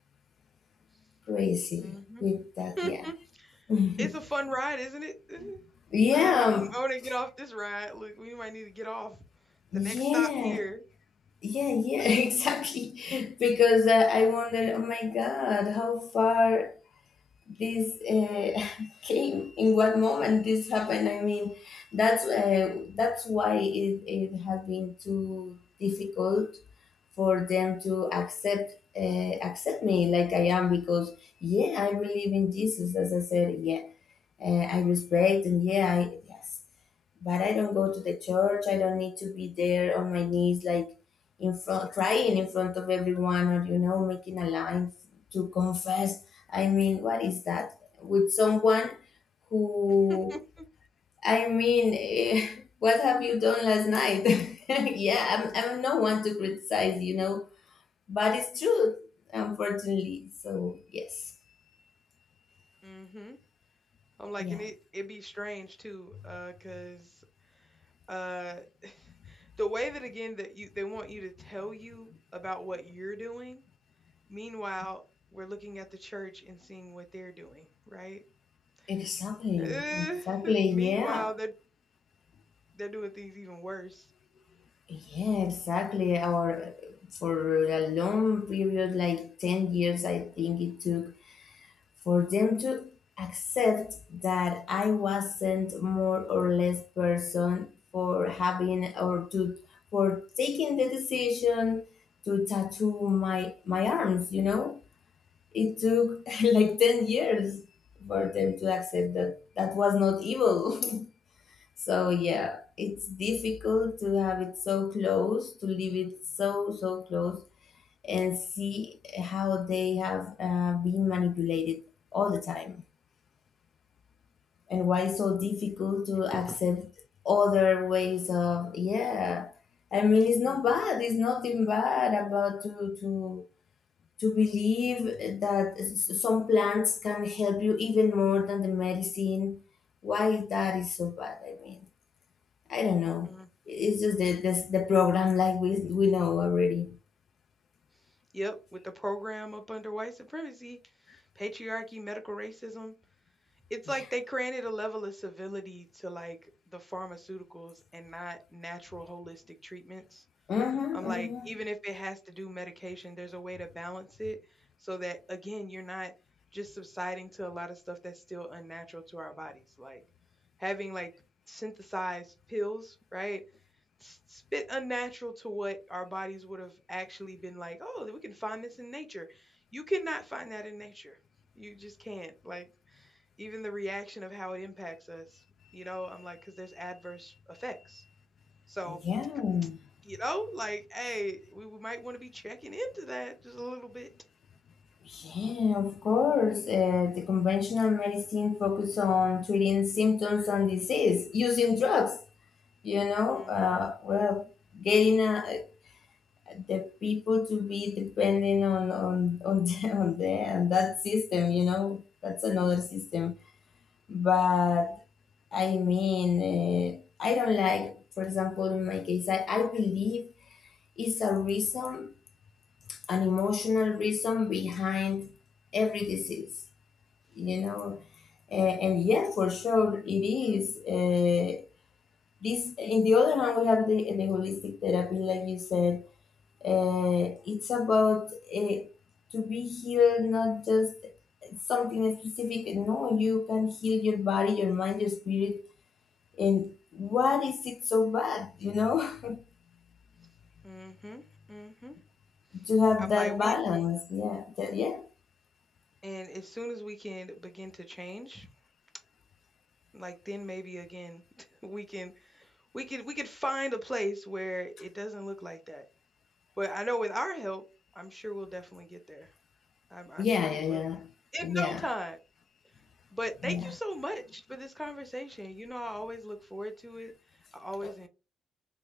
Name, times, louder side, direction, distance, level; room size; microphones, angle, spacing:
voice 1, 1.3-3.0 3.7-4.1 5.9-6.7 9.7-10.6 11.4-16.7 17.5-26.5 27.2-33.9 34.4-36.4 37.2-40.9 41.4-44.9 45.3-46.2 46.5-49.0 49.5-50.4 51.2-57.5 58.1-59.0 59.3-61.3 64.4-64.6 78.9-81.3 84.9-91.5 92.1-92.9 93.2-99.6 99.9-101.9 102.3-104.8 105.5-107.7 108.0-111.1 111.9-117.4 118.0-121.8 122.1-122.8 124.7-126.8 127.3-129.5 129.9-133.5 134.2-139.6 140.0-141.9 142.7-143.3 143.7-147.0 160.5-161.4 189.0-189.8 195.1-202.2 202.8-204.5 204.7-205.7 206.5-213.4 214.1-215.0 215.5-220.3 221.0-222.1 222.9-225.3 225.7-226.5 227.4-228.0 228.5-231.6 232.4-236.1 236.6-238.9 239.3-241.1 241.4-245.6 246.4-249.4 252.5-255.1 270.2-271.1 271.4-271.8 273.4-273.7 277.8-277.9, left 6 dB, 60° left, 0.3 m, -28 dB
voice 2, 1.8-2.3 2.8-3.7 4.0-5.6 6.1-9.2 9.7-10.8 35.0-35.1 50.1-50.6 62.8-63.4 64.2-67.1 68.1-73.6 74.3-75.0 75.3-78.2 78.8-78.9 79.6-81.5 82.7-84.1 126.3-126.6 130.4-130.6 143.2-143.5 143.8-143.9 148.3-150.8 151.1-152.9 153.7-156.4 156.7-160.2 160.9-164.4 164.8-166.1 166.5-170.0 170.6-171.1 171.5-173.4 174.0-181.2 181.6-185.4 185.7-188.0 188.7-189.0 190.0-194.1 203.3-203.8 204.1-204.5 214.6-215.0 215.6-216.0 250.6-251.2 251.5-251.9 253.0-253.5 256.0-258.5 259.9-265.9 266.6-267.6 267.9-269.3 269.9-270.8 271.3-272.2 273.1-277.1 277.5-278.1, equal, 5° left, 0.8 m, -38 dB
3.7 x 2.2 x 3.1 m
cardioid pair, 90°, 0 cm